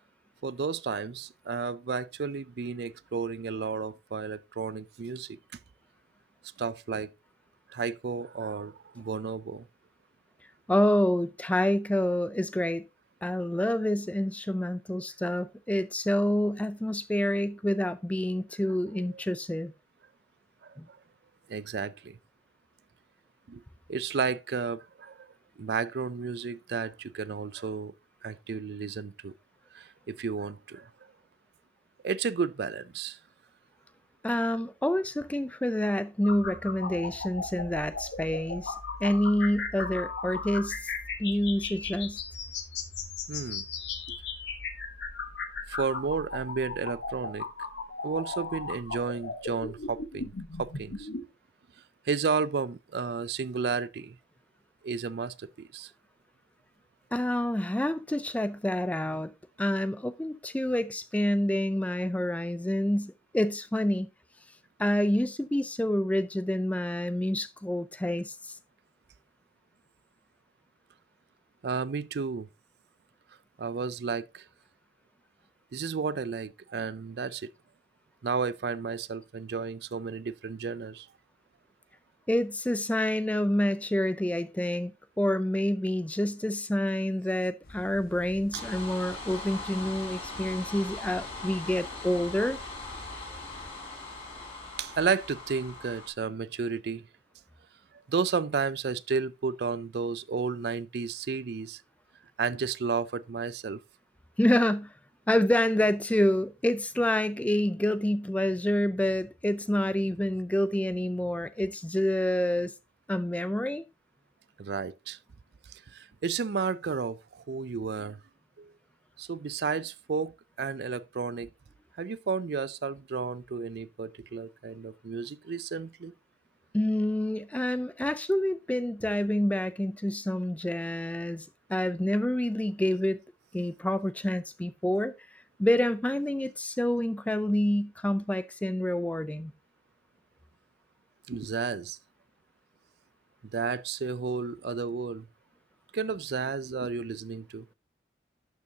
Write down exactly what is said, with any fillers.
For those times, I've actually been exploring a lot of uh, electronic music, stuff like taiko or bonobo. Oh, Taiko is great. I love his instrumental stuff. It's so atmospheric without being too intrusive. Exactly. It's like uh, background music that you can also actively listen to if you want to. It's a good balance. Um, always looking for that new recommendations in that space. Any other artists you suggest? Hmm. For more ambient electronic, I've also been enjoying John Hopkins. Hopkins. His album uh, Singularity is a masterpiece. I'll have to check that out. I'm open to expanding my horizons. It's funny. I used to be so rigid in my musical tastes. Uh, me too. I was like, this is what I like, and that's it. Now I find myself enjoying so many different genres. It's a sign of maturity, I think, or maybe just a sign that our brains are more open to new experiences as we get older. I like to think it's a maturity, though sometimes I still put on those old nineties C Ds and just laugh at myself. I've done that too. It's like a guilty pleasure, but it's not even guilty anymore. It's just a memory. Right. It's a marker of who you are. So, besides folk and electronic, have you found yourself drawn to any particular kind of music recently? Mm, I'm actually been diving back into some jazz. I've never really gave it a proper chance before, but I'm finding it so incredibly complex and rewarding. Jazz. That's a whole other world. What kind of jazz are you listening to?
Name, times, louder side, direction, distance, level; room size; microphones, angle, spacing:
voice 1, 0.4-5.4 6.6-7.1 7.7-9.6 19.0-19.2 20.6-21.0 21.5-22.2 23.5-23.6 23.9-27.9 28.2-29.3 29.7-31.1 32.0-33.2 43.3-43.7 45.7-47.5 48.0-50.3 50.6-51.1 52.0-54.2 54.8-55.9 71.6-72.5 73.6-74.4 75.7-77.5 78.2-81.1 94.8-97.0 98.1-101.8 102.4-103.8 114.6-115.2 115.7-118.2 118.6-118.7 119.2-121.5 122.0-126.1 141.3-142.0 143.4-145.3 145.9-147.6, right 5 dB, 65° right, 0.4 m, -32 dB
voice 2, 10.7-12.9 13.2-19.7 20.8-20.9 34.2-38.8 39.0-40.9 41.2-42.2 57.1-59.3 59.6-64.1 64.8-68.6 82.3-84.9 85.2-92.6 104.4-104.9 105.3-112.7 113.1-113.8 126.7-133.2 133.5-139.5, left 1 dB, 10° left, 0.4 m, -28 dB
sound 1, 36.2-51.2, left 4 dB, 85° left, 1.4 m, -37 dB
sound 2, 87.6-93.7, left 1 dB, 55° left, 1.2 m, -50 dB
sound 3, 88.5-96.1, left 2 dB, 35° left, 4.8 m, -41 dB
11.5 x 6.9 x 2.8 m
head